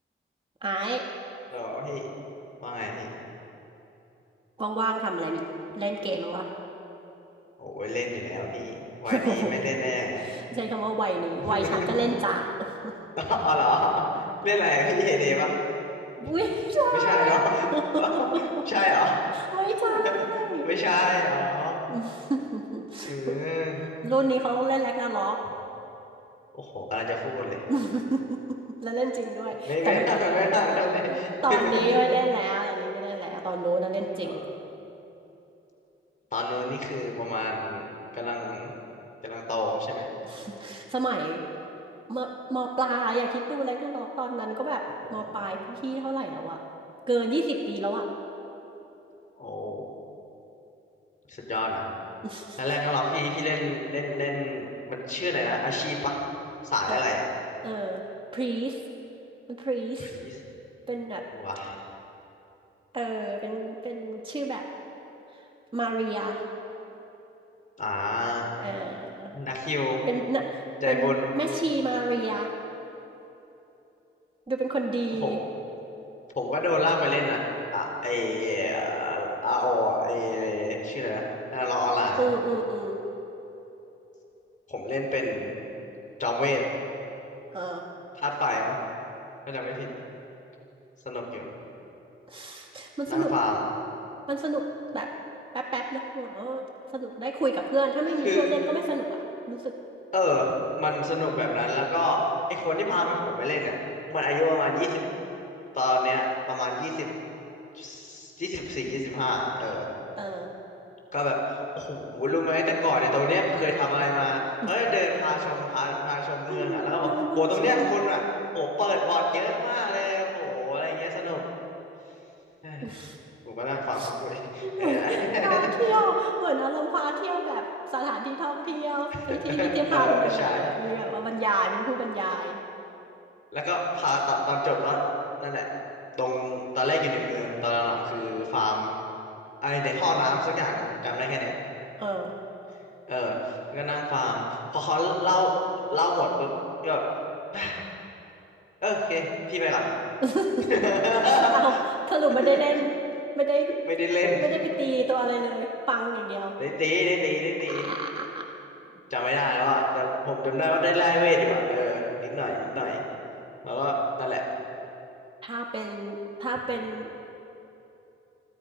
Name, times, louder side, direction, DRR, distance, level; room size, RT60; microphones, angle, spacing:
voice 1, 0.6-1.0 4.6-5.4 5.7-6.5 9.0-9.8 10.2-12.9 16.2-18.0 19.3-20.7 21.9-23.4 24.0-25.4 27.7-30.1 31.1-34.4 40.2-41.4 42.1-46.6 47.1-48.0 52.2-52.6 56.9-57.0 57.6-58.0 58.3-58.8 59.6-60.2 60.9-61.2 62.9-64.6 65.7-66.4 68.6-69.4 70.1-72.5 74.5-75.4 82.2-83.0 87.5-87.8 92.3-93.3 94.3-94.6 94.9-95.1 95.5-96.6 96.9-99.2 99.5-99.7 110.2-110.5 114.6-114.7 116.5-117.9 122.8-123.2 123.9-124.1 124.6-127.6 127.9-132.6 142.0-142.3 150.2-150.7 151.3-153.0 153.4-153.7 154.4-156.5 157.7-158.5 165.4-167.1, right 2 dB, 25° right, 1 dB, 2.2 m, -28 dB
voice 2, 1.5-2.1 2.6-3.1 7.6-10.3 11.5-11.9 13.2-15.6 16.2-16.3 16.9-17.7 18.0-18.1 18.7-19.2 19.9-20.0 20.6-21.9 23.0-23.8 26.6-27.6 29.7-32.0 34.2-34.3 36.3-37.9 38.1-38.7 39.2-40.1 49.4-49.8 51.3-51.8 52.6-56.2 56.6-57.2 60.0-60.4 61.3-61.8 67.8-68.5 69.3-70.0 70.8-71.3 75.2-75.4 76.4-81.3 81.5-82.2 84.7-85.5 86.2-86.6 88.2-88.8 89.5-89.9 91.1-91.5 93.1-93.6 98.2-98.5 100.1-102.2 102.5-103.8 104.1-105.0 105.7-107.1 107.7-109.9 111.1-117.1 117.4-118.2 118.5-121.4 122.6-123.0 123.5-125.7 129.3-130.7 133.5-135.0 135.4-135.6 136.1-139.0 139.6-141.5 143.1-144.4 144.7-145.5 145.9-146.5 146.8-147.0 147.5-147.9 148.8-149.9 150.7-151.8 152.4-152.6 153.9-154.4 156.6-157.9 159.1-163.0 163.6-164.4, left 2 dB, 40° left, 1 dB, 4.3 m, -27 dB
28.5 x 25.5 x 5.4 m, 2.9 s
wide cardioid pair, 155°, 21 cm